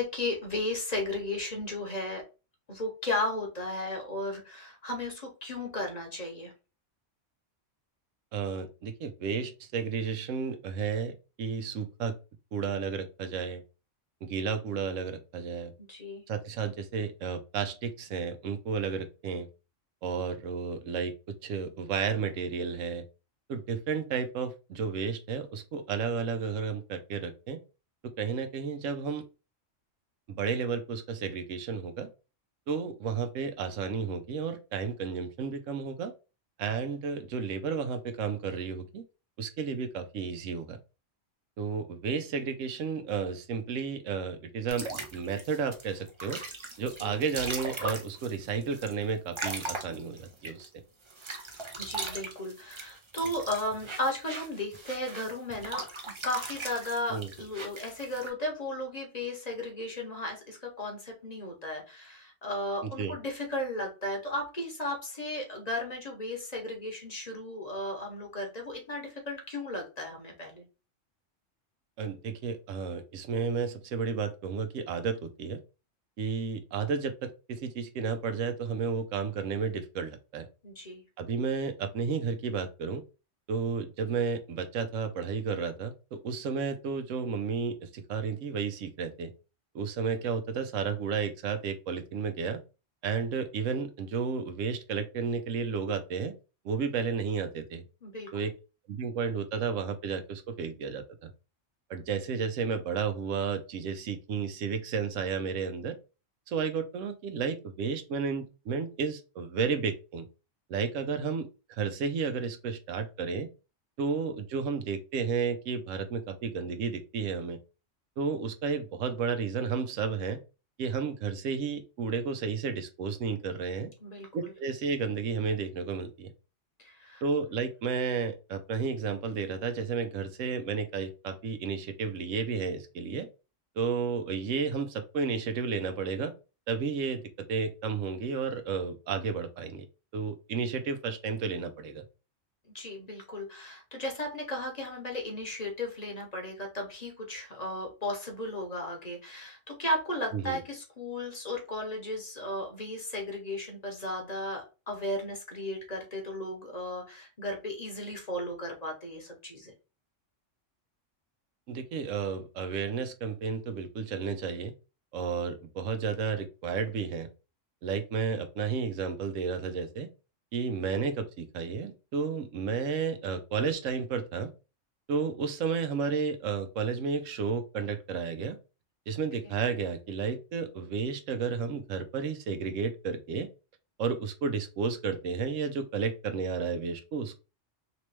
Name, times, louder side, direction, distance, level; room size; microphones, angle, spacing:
voice 1, 0.0-2.2 2.7-6.5 15.9-16.2 47.0-47.2 51.8-55.9 56.2-70.6 80.6-81.0 98.0-98.3 124.0-124.5 126.8-127.2 142.7-159.7 179.4-179.5, left 1 dB, 40° left, 0.8 m, -35 dB
voice 2, 8.3-12.1 12.5-13.6 14.2-15.7 16.3-19.5 20.0-23.0 23.5-27.6 28.0-29.2 30.3-32.1 32.7-36.1 36.6-39.0 39.4-40.8 41.6-46.4 46.8-50.7 57.1-57.3 62.8-63.2 72.0-75.6 76.2-80.5 81.2-83.0 83.5-89.3 89.7-92.6 93.0-96.3 96.6-97.8 98.3-98.5 98.9-101.3 101.9-106.0 106.5-110.3 110.7-113.5 114.0-117.6 118.2-120.4 120.8-123.9 124.3-126.3 127.2-133.3 133.8-136.3 136.7-139.9 140.1-142.0 150.3-150.6 161.7-164.7 165.1-167.3 167.8-170.1 170.5-174.5 175.1-178.6 179.1-183.5 184.0-187.4, right 5 dB, 85° right, 1.0 m, -32 dB
sound 1, 44.7-50.7 51.1-58.3, right 3 dB, 40° right, 0.4 m, -39 dB
3.0 x 3.0 x 3.2 m
omnidirectional pair, 1.3 m